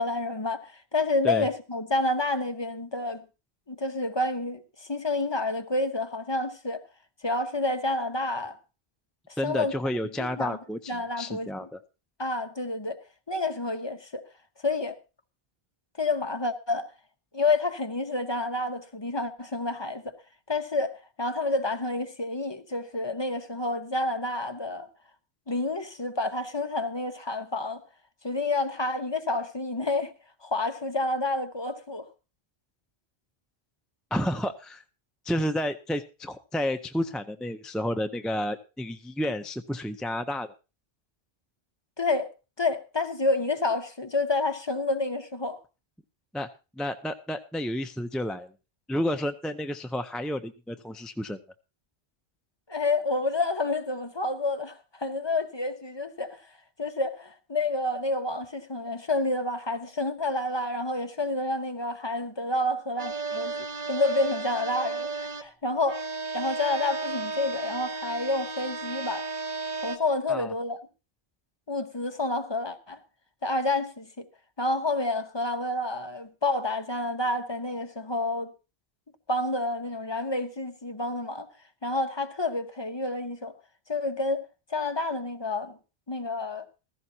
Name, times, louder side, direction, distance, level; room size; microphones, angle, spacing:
voice 1, 0.0-3.2 3.7-6.8 7.2-8.6 9.4-9.7 10.2-10.6 10.9-11.5 12.2-13.0 13.3-14.2 14.6-15.0 16.0-16.9 17.3-20.1 20.5-24.9 25.5-27.8 28.2-30.1 30.4-32.1 42.0-42.3 42.6-45.6 52.7-56.4 56.8-69.2 69.8-70.8 71.7-73.0 73.4-74.2 74.6-78.5 79.3-81.5 81.8-83.5 83.9-84.4 84.7-85.8 86.1-86.6, left 2 dB, 25° left, 0.9 m, -29 dB
voice 2, 9.4-11.8 34.1-34.8 35.2-40.5 46.3-46.5 46.8-48.5 48.9-51.4 70.3-70.5, left 1 dB, ahead, 0.4 m, -31 dB
sound 1, 63.0-65.4 65.8-70.0, right 4 dB, 40° right, 1.0 m, -33 dB
15.5 x 14.0 x 2.8 m
omnidirectional pair, 1.0 m